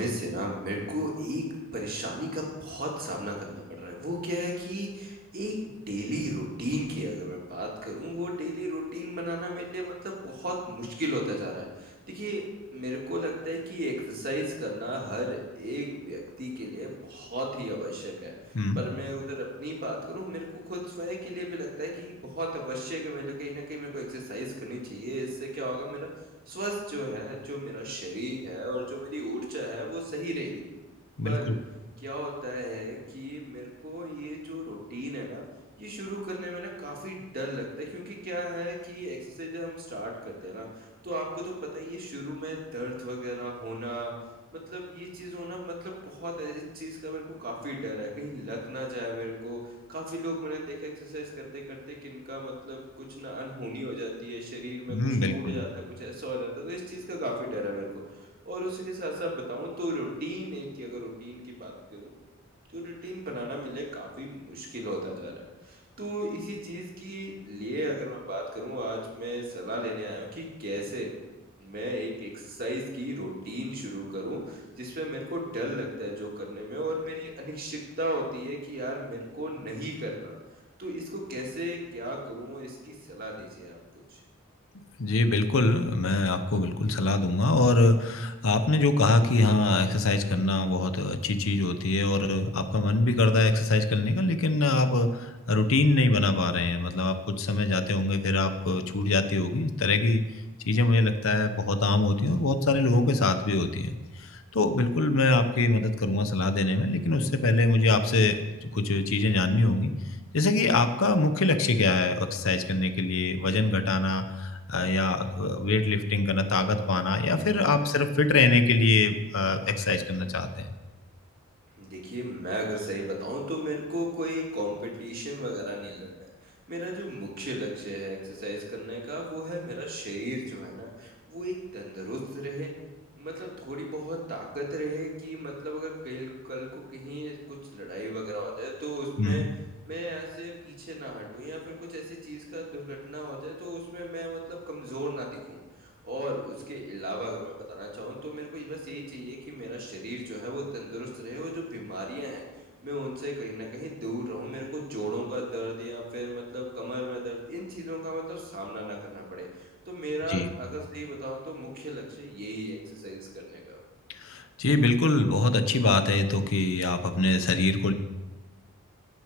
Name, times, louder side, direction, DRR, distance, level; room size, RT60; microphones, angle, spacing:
voice 1, 0.0-1.5 1.7-5.5 5.9-12.4 12.7-26.1 26.5-30.6 31.2-31.5 32.0-35.4 35.8-44.1 44.5-57.9 58.1-62.1 62.7-71.1 71.6-80.4 80.8-83.8 84.1-84.2 102.3-102.5 117.4-117.7 121.8-132.7 133.2-139.5 139.9-152.4 152.8-163.8, equal, 45° right, -1 dB, 2.5 m, -35 dB
voice 2, 31.2-31.5 54.9-55.6 85.0-100.2 100.7-103.9 104.2-109.9 110.3-120.6 139.2-139.4 160.3-160.5 164.2-167.9, left 2 dB, 70° left, 9 dB, 0.9 m, -24 dB
16.5 x 6.3 x 5.2 m, 1.1 s
head